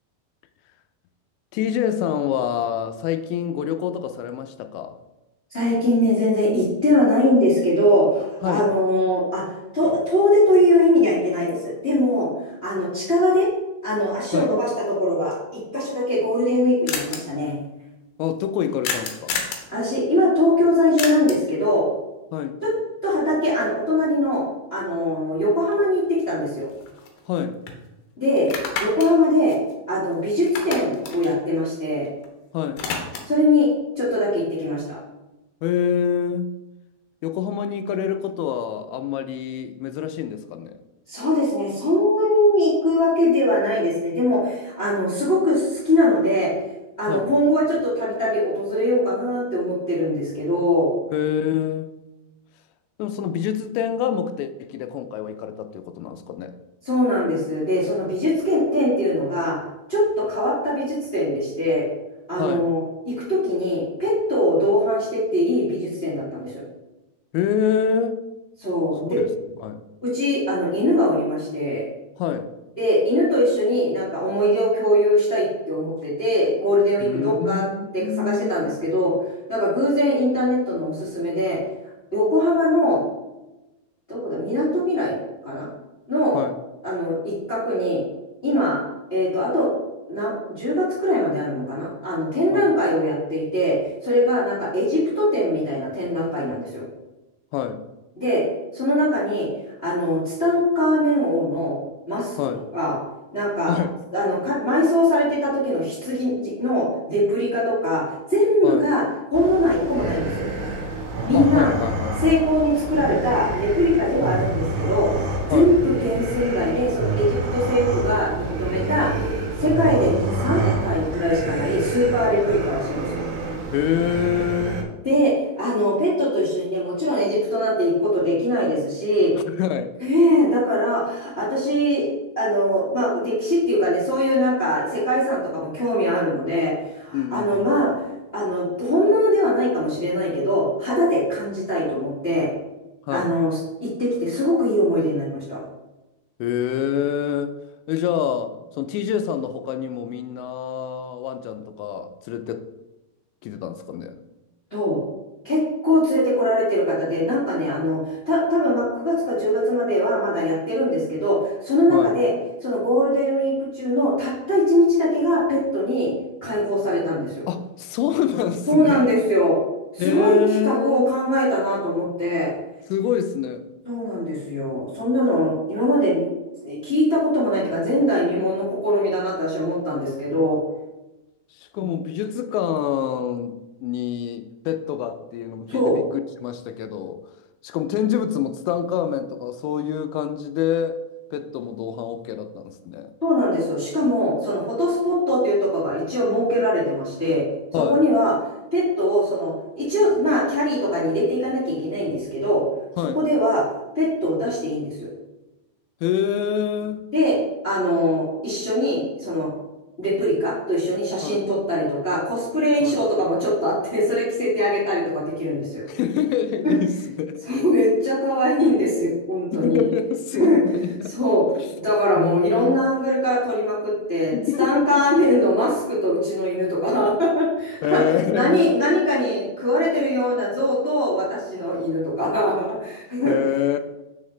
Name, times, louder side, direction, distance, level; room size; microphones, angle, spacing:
voice 1, 1.5-4.9 8.4-8.7 14.3-14.5 18.2-19.4 22.3-22.6 27.3-27.6 32.5-32.8 35.6-36.6 37.2-40.8 47.1-47.3 51.1-51.9 53.0-56.5 62.4-62.7 67.3-68.2 69.2-69.3 69.6-69.8 72.2-72.5 77.0-78.8 86.3-86.6 92.5-92.7 97.5-97.8 102.4-102.6 103.7-104.0 108.6-108.8 111.3-112.4 115.5-115.7 123.7-124.8 129.4-130.0 137.1-137.7 143.1-143.3 146.4-147.5 147.9-152.7 153.4-154.2 161.9-162.2 167.5-169.1 170.0-171.1 172.9-173.7 181.7-186.0 186.4-187.2 187.6-191.0 191.3-193.1 197.7-198.0 203.0-203.2 206.0-207.0 211.2-211.5 212.8-213.1 215.9-217.3 219.5-221.1 221.6-221.7 222.2-222.8 224.3-224.9 227.8-228.7 233.3-233.8, left 9 dB, 90° left, 2.8 m, -26 dB
voice 2, 5.5-9.4 9.7-12.3 12.6-13.5 13.8-17.5 19.7-21.8 22.6-22.7 23.0-24.4 24.7-26.7 28.2-28.5 28.8-29.5 29.9-32.1 33.3-33.7 33.9-35.0 41.1-46.5 47.0-50.9 56.8-59.6 59.9-61.8 62.3-66.6 68.6-69.2 70.0-71.8 72.8-77.6 77.9-79.1 79.5-81.6 82.1-83.0 84.1-85.2 85.4-85.7 86.1-86.4 86.8-88.0 88.4-88.8 89.1-89.7 90.1-93.8 94.0-96.8 98.2-98.4 98.7-99.5 99.8-101.8 102.1-102.4 102.7-102.9 103.3-103.7 104.1-108.0 108.3-109.0 109.3-110.5 111.2-111.7 112.2-119.3 119.6-123.2 125.0-129.3 130.0-132.1 132.3-137.9 138.3-142.5 143.1-145.6 154.7-155.0 155.4-158.0 158.2-162.3 162.6-166.1 166.4-167.5 168.7-169.6 169.9-172.5 173.8-176.3 176.6-180.6 181.7-181.9 185.7-186.0 193.2-197.4 197.7-198.3 198.7-202.6 203.1-203.6 203.9-205.1 207.1-207.4 207.6-209.5 210.0-215.8 216.6-216.7 217.5-219.8 220.3-220.6 221.1-221.4 221.8-228.0 228.3-233.4, left 1 dB, 30° left, 1.1 m, -21 dB
sound 1, 15.9-16.0 16.2-16.3 16.5-16.6 16.9-17.2 18.8-19.7 21.0-21.5 25.7-25.8 26.2-27.4 27.7-27.8 28.4-30.1 30.4-32.3 32.5-33.4, left 5 dB, 70° left, 2.5 m, -30 dB
sound 2, 109.3-124.8, right 3 dB, 85° right, 3.2 m, -27 dB
7.5 x 6.3 x 3.2 m
omnidirectional pair, 5.0 m